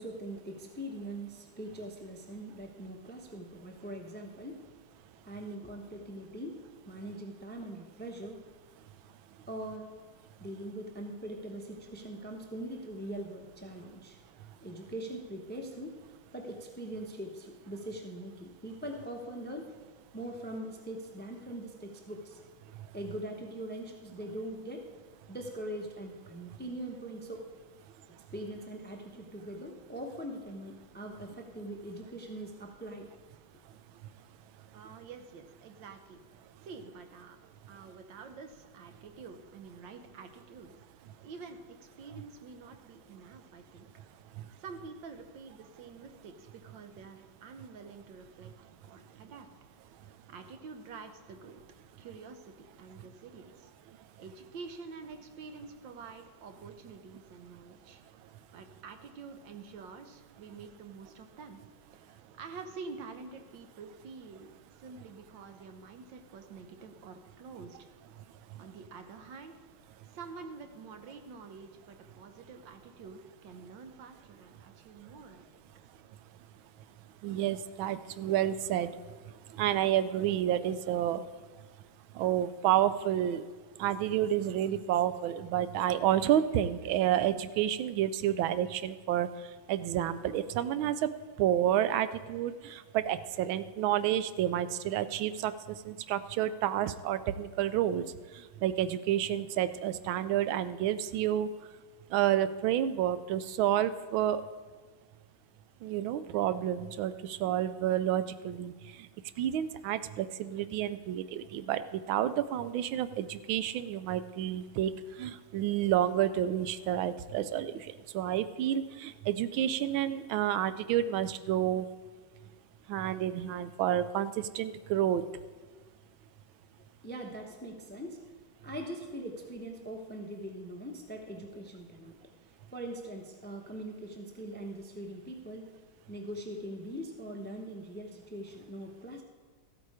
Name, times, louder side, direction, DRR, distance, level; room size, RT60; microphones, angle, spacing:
voice 1, 0.0-4.6 5.2-8.4 9.5-10.0 10.4-14.2 14.6-16.0 16.3-19.7 20.1-22.4 22.9-24.9 25.3-27.4 28.3-33.1 127.0-128.3 128.6-132.2 132.7-135.7 136.1-139.2, right 1 dB, 10° left, 3 dB, 0.6 m, -42 dB
voice 2, 34.7-36.3 36.6-37.4 37.7-43.9 44.6-48.5 48.8-49.5 50.0-51.6 52.0-53.7 54.2-58.0 58.5-61.6 61.9-67.8 68.6-69.6 70.0-75.7, right 4 dB, 70° right, 7 dB, 1.6 m, -48 dB
voice 3, 77.2-78.9 79.5-81.2 82.1-83.4 83.8-89.3 89.7-91.1 91.4-95.5 95.8-98.0 98.3-101.5 102.1-104.4 105.8-108.7 109.4-114.9 115.2-121.9 122.9-125.2, right 11 dB, 90° right, 14 dB, 1.4 m, -30 dB
14.0 x 8.4 x 4.9 m, 1.5 s
omnidirectional pair, 2.1 m